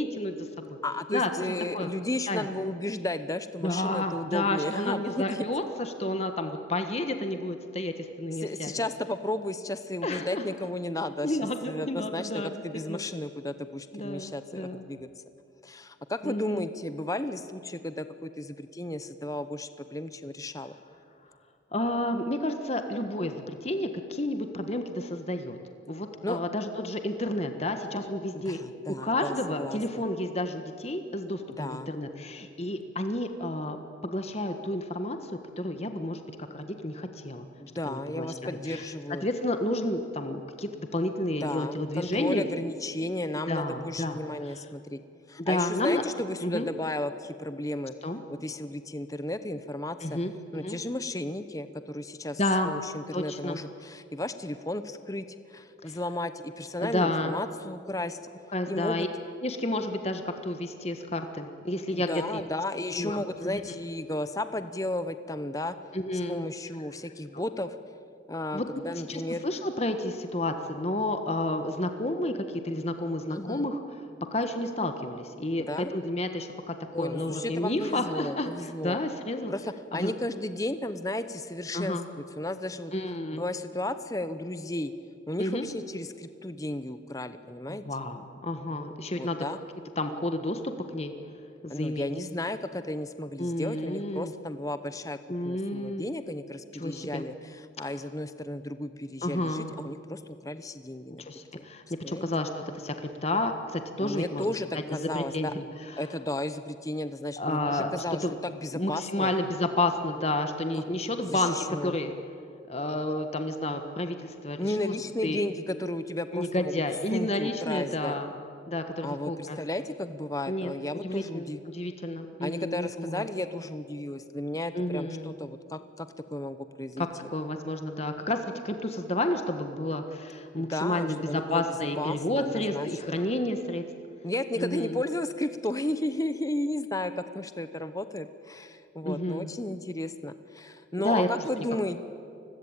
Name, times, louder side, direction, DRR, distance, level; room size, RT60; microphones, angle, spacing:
voice 1, 0.0-0.8 1.1-1.3 1.7-1.9 2.3-2.5 3.6-8.7 10.0-10.4 11.2-12.6 12.9-13.0 13.9-14.8 16.2-16.7 21.7-25.6 25.9-28.6 29.0-33.8 34.0-35.3 35.6-36.2 36.5-37.5 37.8-38.9 39.2-42.4 43.3-44.2 45.4-46.0 46.4-46.7 48.0-48.2 50.0-50.8 52.4-52.7 53.1-53.6 55.8-56.0 56.8-57.4 58.5-59.1 59.4-62.4 63.0-63.6 65.9-66.4 67.3-67.4 68.5-68.7 69.1-73.8 74.3-79.5 79.9-80.1 81.7-82.0 82.9-83.4 85.4-85.7 87.7-89.4 90.0-91.1 91.6-92.1 93.4-94.3 95.3-96.0 96.8-97.2 97.8-97.9 99.2-99.7 101.2-104.5 104.9-106.0 107.4-108.3 108.7-112.1 112.7-114.9 115.2-115.4 116.3-118.3 118.7-119.6 120.5-120.7 121.0-123.3 124.7-125.3 127.0-133.8 134.6-135.0 139.0-139.5 141.0-141.4, left 1 dB, 35° left, 7 dB, 1.4 m, -31 dB
voice 2, 0.8-5.5 8.4-11.4 11.6-12.3 12.6-15.1 15.6-20.8 26.2-26.4 28.3-29.8 31.6-31.9 37.6-39.2 41.4-45.0 45.3-47.9 48.3-50.2 50.5-52.4 52.7-58.2 58.7-59.1 61.9-65.8 66.3-67.8 68.3-69.4 73.3-73.7 75.7-75.9 76.9-79.0 79.5-82.0 82.4-82.9 83.3-84.9 85.3-87.8 89.2-89.6 91.7-95.2 95.4-101.2 102.0-102.2 104.0-105.5 106.0-109.3 111.3-111.9 114.6-116.7 117.1-118.2 119.0-121.6 122.4-127.3 130.6-131.6 132.0-132.9 134.2-142.0, left 1 dB, 20° left, 11 dB, 0.9 m, -34 dB
28.5 x 21.0 x 8.9 m, 2.6 s
head